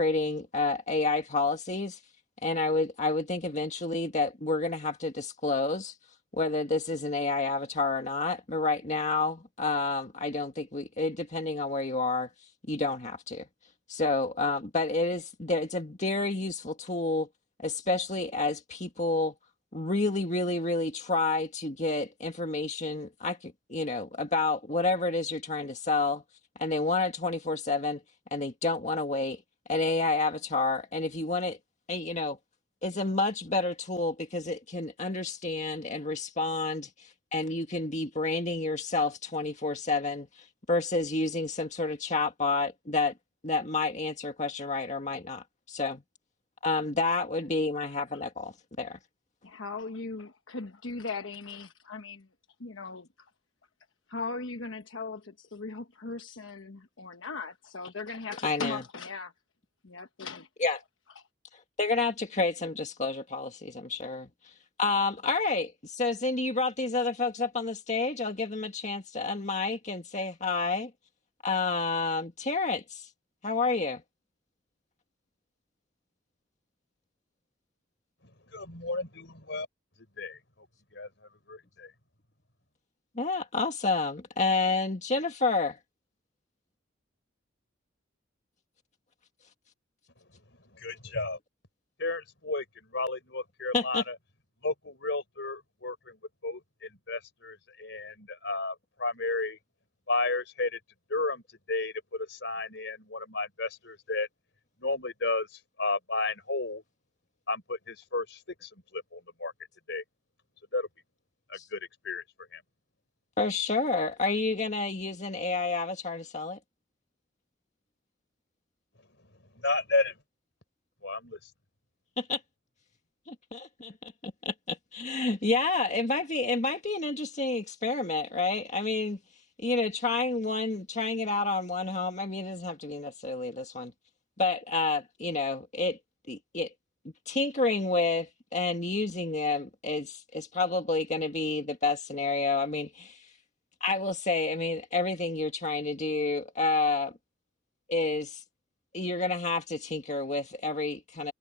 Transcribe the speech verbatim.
creating uh, A I policies. And I would I would think eventually that we're going to have to disclose whether this is an A I avatar or not. But right now, um, I don't think we, it, depending on where you are, you don't have to. So, um, but it is there. It's a very useful tool, especially as people really, really, really try to get information, I could, you know, about whatever it is you're trying to sell, and they want it twenty-four seven, and they don't want to wait. An A I avatar, and if you want it, you know, it's a much better tool because it can understand and respond, and you can be branding yourself twenty-four seven versus using some sort of chat bot that that might answer a question right or might not. So um, that would be my half a nickel there. How you could do that, Amy? I mean, you know, how are you going to tell if it's the real person or not? So they're going to have to I know. Up, yeah. Yep. Yeah. They're going to have to create some disclosure policies, I'm sure. Um, all right. So, Cindy, you brought these other folks up on the stage. I'll give them a chance to unmic and say hi. Um, Terrence, how are you? Good morning. Doing well today. Hope you guys have a great day. Yeah, awesome. And Jennifer. Good job. Terrence Boyk in Raleigh, North Carolina, local realtor working with both investors and uh, primary buyers. Headed to Durham today to put a sign in. One of my investors that normally does uh, buy and hold, I'm putting his first fix and flip on the market today. So that'll be a good experience for him. For sure. Are you going to use an A I avatar to sell it? Not that it. Well, I'm listening. Yeah, it might be it might be an interesting experiment, right? I mean, you know, trying one trying it out on one home. I mean, it doesn't have to be necessarily this one, but uh, you know, it it tinkering with and using them is is probably going to be the best scenario. I mean, I will say, I mean, everything you're trying to do uh is you're going to have to tinker with every kind of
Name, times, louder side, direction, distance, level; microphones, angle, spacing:
voice 1, 0.0-2.0 2.4-5.9 6.3-12.3 12.7-13.4 13.9-17.3 17.6-19.3 19.7-26.2 26.6-28.0 28.3-29.4 29.7-31.6 31.9-32.4 32.8-43.1 43.4-46.0 46.6-48.5 48.8-49.0 58.4-58.8 60.6-60.8 61.8-64.5 64.8-70.9 71.4-73.1 73.4-74.0 83.1-85.7 93.7-94.0 111.5-111.7 113.4-116.6 122.2-122.4 123.3-129.2 129.6-133.9 134.4-136.0 136.3-136.7 137.2-143.2 143.8-147.1 147.9-148.4 148.9-151.3, left 3 dB, 40° left, 1.8 m, -29 dB
voice 2, 49.4-52.3 52.6-53.1 54.1-59.3 59.8-60.5, left 4 dB, 80° left, 1.1 m, -38 dB
voice 3, 78.5-79.7 80.2-80.7 80.9-81.1 81.5-81.9 90.7-91.4 92.0-94.1 94.6-96.2 96.4-99.6 100.1-100.8 101.1-104.3 104.8-106.8 107.5-109.5 109.9-110.0 110.7-110.9 111.5-112.6 119.5-120.2 121.0-121.5, left 3 dB, 65° left, 4.8 m, -33 dB
head